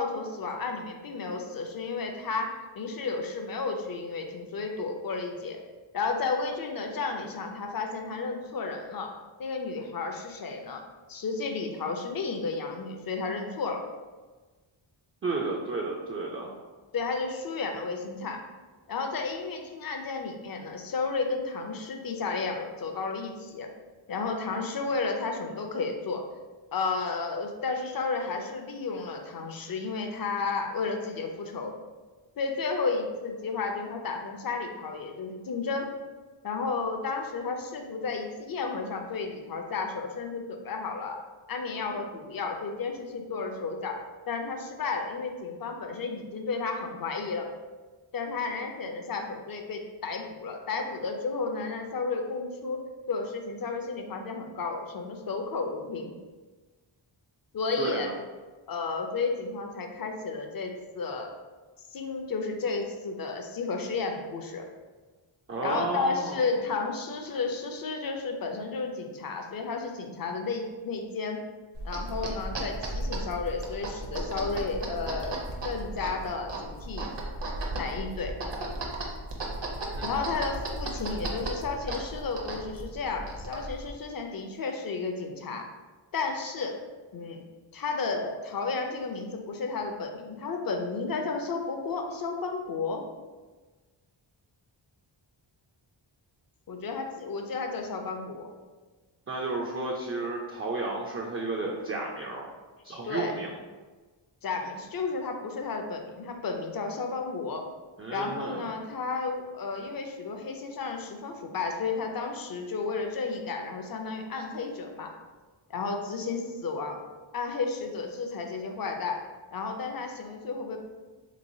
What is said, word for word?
头死亡案里面并没有死，是因为他临时有事没有去音乐厅，所以躲过了一劫。然后在魏俊的葬礼上，他发现他认错人了，那个女孩是谁呢？实际李桃是另一个养女，所以他认错了。对的，对的，对的。所以他就疏远了魏新灿。然后在音乐厅案件里面呢，肖瑞跟唐诗地下恋走到了一起，然后唐诗为了他什么都可以做，呃，但是肖瑞还是利用了唐诗，因为他为了自己的复仇，所以最后一次计划就是他打算杀李桃，也就是竞争。然后当时他试图在一次宴会上对李桃下手，甚至准备好了安眠药和毒药，对监视器做了手脚，但是他失败了，因为警方本身已经对他很怀疑了。但是他仍然选择下手，所以被逮捕了。逮捕了之后呢，让肖瑞供出所有事情，肖瑞心理防线很高，什么守口如瓶。所以，呃，所以警方才开启了这次新，就是这一次的西河试验的故事。然后，但是唐诗是诗诗，就是本身就是警察，所以他是警察的内内奸。然后呢，再提醒肖瑞，所以使得肖瑞呃更加的警惕来应对。然后他的父亲，也就是萧琴师的故事是这样的：萧琴师之前的确是一个警察，但是，嗯，他的陶阳这个名字不是他的本名，他的本名应该叫萧国国、萧邦国。我觉得他，我记得他叫萧邦国。那就是说，其实陶阳是他一个假名，朋友名。假名就是他不是他的本名，他本名叫萧邦国。嗯、然后呢，他呃因为许多黑心商人十分腐败，所以他当时就为了正义感，然后相当于暗黑者嘛，然后执行死亡、暗黑使者制裁这些坏蛋。然后但是他行为最后被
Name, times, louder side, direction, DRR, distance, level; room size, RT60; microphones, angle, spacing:
voice 1, 0.0-5.6 5.9-9.1 9.4-10.8 11.1-13.8 16.9-18.4 18.9-23.7 24.1-26.2 26.7-31.7 32.4-35.9 36.4-41.2 41.5-44.0 44.3-47.5 48.1-52.8 53.1-56.1 57.5-58.1 58.7-61.3 61.9-64.7 65.6-71.4 71.8-77.1 77.8-78.3 80.0-85.6 86.1-86.7 87.1-87.4 87.7-93.0 96.7-98.5 102.9-103.3 104.4-107.6 108.1-115.1 115.7-117.0 117.3-119.2 119.5-120.8, left 4 dB, 45° left, 3 dB, 0.5 m, -32 dB
voice 2, 15.2-16.5 57.8-58.1 65.5-66.6 80.0-80.3 99.3-102.5 102.8-103.5 108.0-108.7, right 3 dB, 30° right, -1 dB, 0.4 m, -32 dB
sound 1, 71.7-83.9, right 2 dB, 60° right, 0.7 m, -35 dB
3.4 x 3.0 x 2.6 m, 1.3 s
wide cardioid pair, 65°, 49 cm